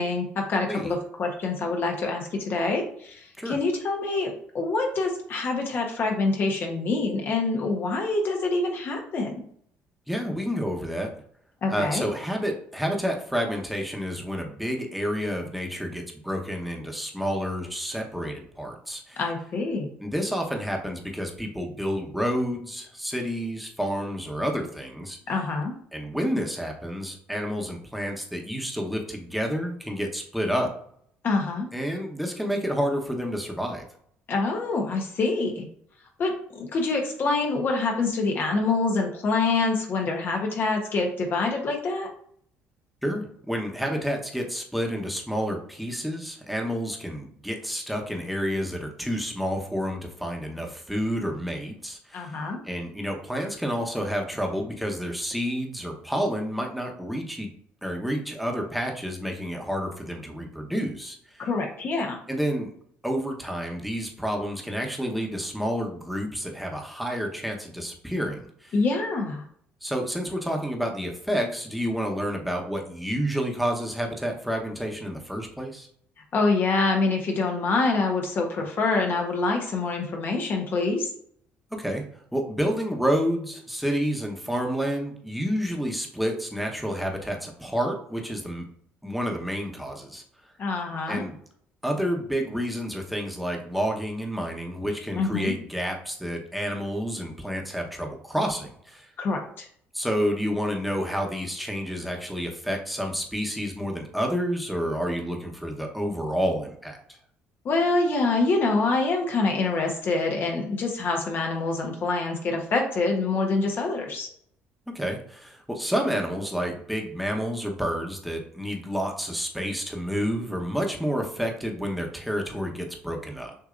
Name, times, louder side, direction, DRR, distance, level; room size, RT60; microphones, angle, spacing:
voice 1, 0.0-9.4 11.6-12.1 19.2-19.9 25.3-25.7 31.2-31.7 34.3-35.6 36.2-42.1 52.1-52.6 61.4-62.2 68.7-69.4 76.3-81.1 90.6-91.2 95.1-95.5 99.2-99.7 107.6-114.3, left 3 dB, 50° left, 2 dB, 1.0 m, -26 dB
voice 2, 10.1-11.1 11.7-19.2 20.0-25.2 25.9-30.7 31.7-33.8 43.0-52.3 52.6-57.5 57.8-61.4 62.3-62.7 63.0-68.7 69.8-75.9 81.8-82.0 82.3-88.6 89.0-90.2 91.1-91.4 91.8-99.1 99.9-107.0 114.9-123.5, equal, ahead, 1 dB, 1.0 m, -29 dB
6.5 x 2.6 x 2.5 m, 0.64 s
supercardioid pair, 85°, 5 cm